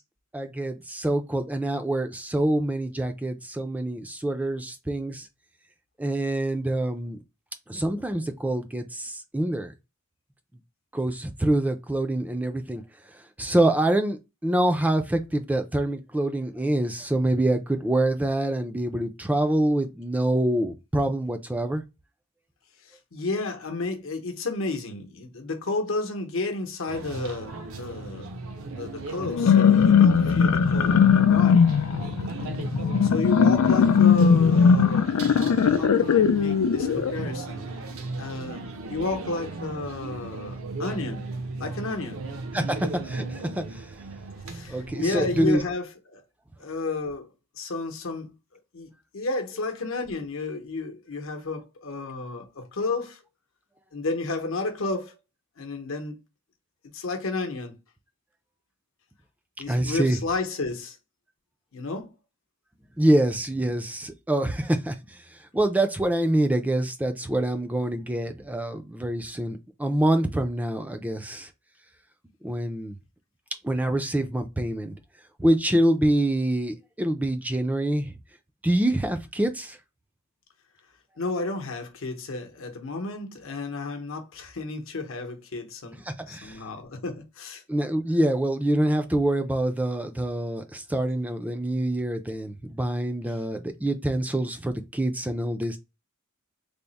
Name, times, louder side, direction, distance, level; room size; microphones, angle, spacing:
voice 1, 0.3-5.3 6.0-7.2 7.7-9.7 10.9-12.8 13.4-21.8 42.5-43.8 44.7-45.6 59.7-60.2 63.0-65.2 65.5-71.5 72.4-72.9 73.6-75.0 75.4-78.1 78.6-79.8 86.1-86.6 87.7-95.8, right 1 dB, 5° right, 0.4 m, -25 dB
voice 2, 23.1-28.3 28.8-31.7 33.0-37.6 38.2-38.6 38.9-41.3 41.6-42.2 44.5-46.2 46.6-47.3 47.6-48.3 48.7-53.2 53.9-55.1 55.6-56.2 56.8-57.7 59.6-61.0 61.7-62.1 81.2-87.6, left 3 dB, 65° left, 0.8 m, -32 dB
sound 1, 26.9-45.5, right 3 dB, 75° right, 0.6 m, -36 dB
sound 2, 29.3-37.1, left 6 dB, 85° left, 0.4 m, -19 dB
3.4 x 2.0 x 4.0 m
head